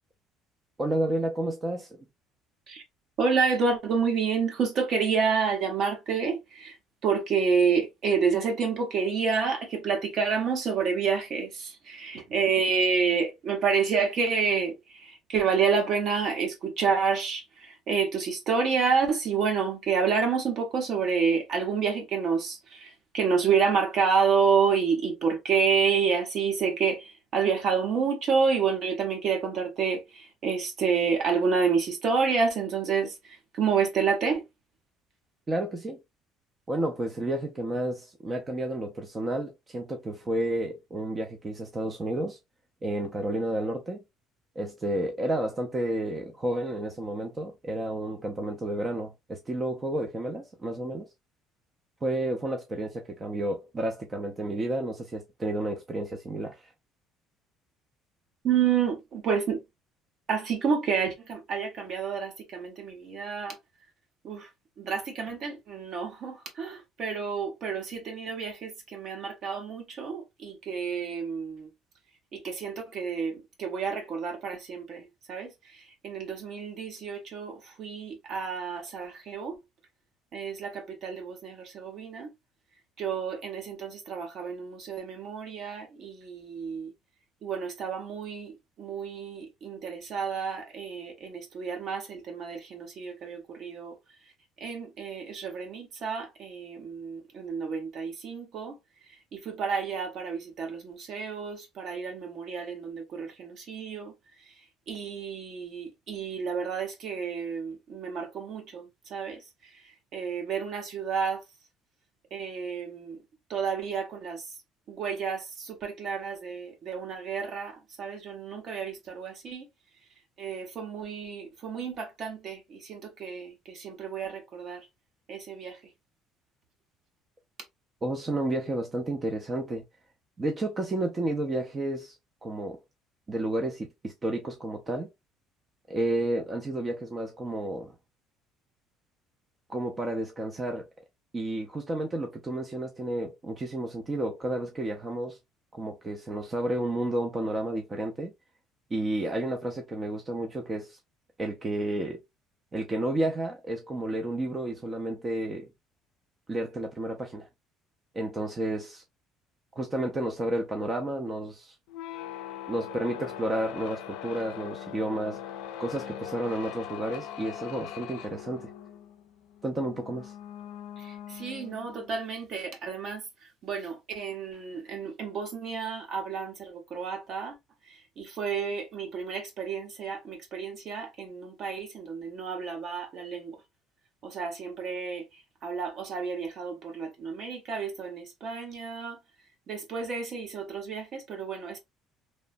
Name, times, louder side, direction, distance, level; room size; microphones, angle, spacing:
voice 1, 0.8-2.0 35.5-36.0 36.7-42.4 42.8-44.0 44.6-51.1 52.0-56.7 128.0-129.8 130.4-132.1 132.4-132.8 133.3-135.1 135.9-137.9 139.7-140.9 141.3-145.4 145.7-148.3 148.9-151.0 151.4-152.2 152.7-155.7 156.5-157.5 158.1-159.0 159.8-161.7 162.7-165.5 165.8-168.7 169.6-170.3, right 1 dB, 30° right, 0.5 m, -31 dB
voice 2, 3.2-6.8 7.0-34.5 58.4-59.6 60.3-63.6 64.2-64.5 64.8-71.7 72.3-79.6 80.3-82.3 83.0-86.9 87.4-94.0 94.6-98.8 99.1-104.1 104.4-111.4 112.3-113.2 113.5-114.5 114.9-119.7 120.4-124.9 125.3-125.8 171.0-177.6 177.8-183.6 184.2-189.2 189.7-191.8, right 6 dB, 55° right, 1.0 m, -29 dB
sound 1, 161.9-172.2, left 10 dB, 80° left, 0.3 m, -41 dB
3.1 x 2.1 x 2.5 m
supercardioid pair, 80°, 0 cm